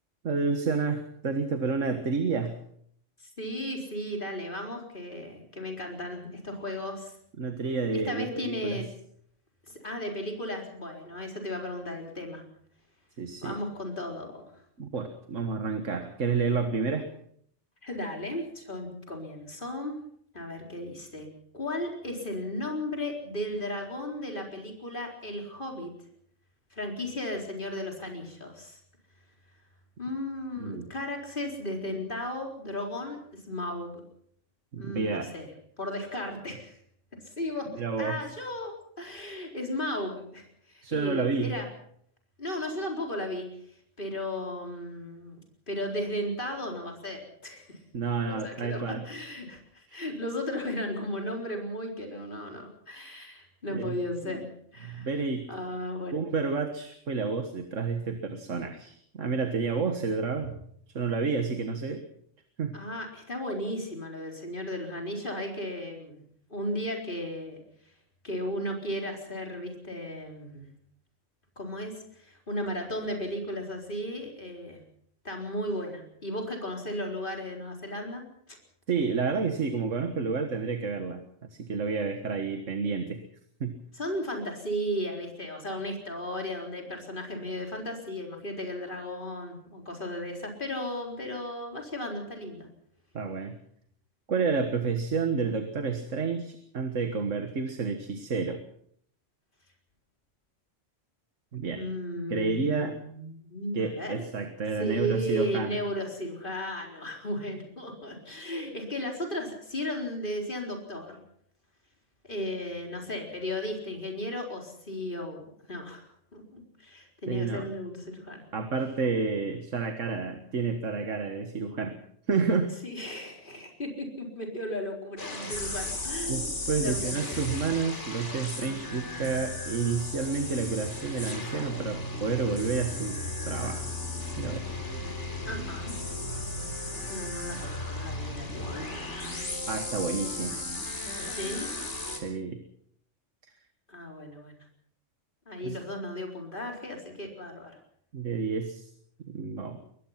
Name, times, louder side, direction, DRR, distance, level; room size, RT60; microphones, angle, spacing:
voice 1, 0.2-2.6 7.4-8.8 13.2-13.6 14.8-17.1 30.6-30.9 34.7-35.3 37.7-38.2 40.8-41.6 47.9-49.0 49.9-50.0 53.7-54.0 54.2-54.4 54.8-55.5 56.1-60.6 60.9-62.0 62.6-62.8 78.9-81.2 81.5-83.2 83.6-83.8 93.1-93.6 94.3-98.6 101.5-101.8 102.3-103.0 103.7-105.8 117.3-117.7 118.5-121.9 122.3-122.7 126.3-133.2 133.5-133.9 134.4-134.8 139.7-140.7 142.1-142.6 145.6-145.8 148.1-148.9 149.3-149.8, right 4 dB, 80° right, 7 dB, 2.0 m, -30 dB
voice 2, 3.4-7.1 7.9-8.9 9.7-12.4 13.4-14.5 17.8-20.0 20.3-21.3 21.5-25.9 26.7-28.8 30.0-34.0 34.8-35.5 35.8-36.8 37.2-40.5 40.7-41.7 42.4-43.5 44.0-45.4 45.7-47.8 48.3-54.5 54.7-55.1 55.5-56.2 62.7-66.2 66.5-67.6 68.2-70.7 71.6-74.8 75.2-78.6 83.9-92.7 101.8-104.2 104.7-111.2 112.2-118.4 122.8-126.6 126.8-127.2 135.5-136.0 137.1-139.4 141.3-141.7 143.9-144.6 145.5-147.8, left 1 dB, 40° left, 2 dB, 4.5 m, -35 dB
sound 1, 125.2-142.2, left 2 dB, 65° left, 3.8 m, -35 dB
23.5 x 19.5 x 5.8 m, 0.65 s
omnidirectional pair, 1.3 m